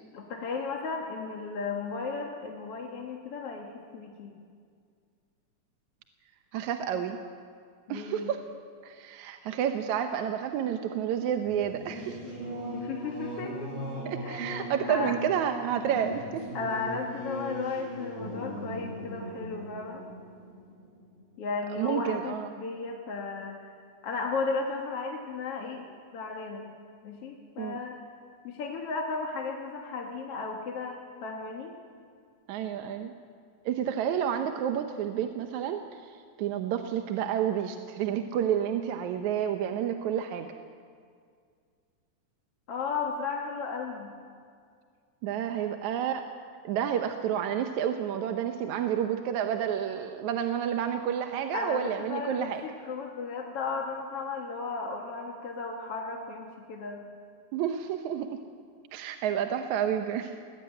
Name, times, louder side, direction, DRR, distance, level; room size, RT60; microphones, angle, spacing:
voice 1, 0.1-4.3 7.9-8.3 12.7-13.7 14.2-15.2 16.5-20.0 21.4-23.6 24.0-25.8 26.1-26.7 27.0-28.0 28.4-31.7 42.7-44.1 51.5-57.0, left 4 dB, 55° left, 0 dB, 2.4 m, -35 dB
voice 2, 6.5-7.2 7.9-8.4 8.8-12.2 14.1-16.5 21.8-22.5 27.6-27.8 32.5-33.1 33.7-40.5 45.2-46.3 46.6-52.6 57.5-58.4 58.9-60.3, right 9 dB, 75° right, 6 dB, 2.2 m, -30 dB
Singing / Musical instrument, 11.4-21.5, equal, 20° right, 7.3 m, -39 dB
21.0 x 19.0 x 9.0 m, 2.1 s
omnidirectional pair, 3.5 m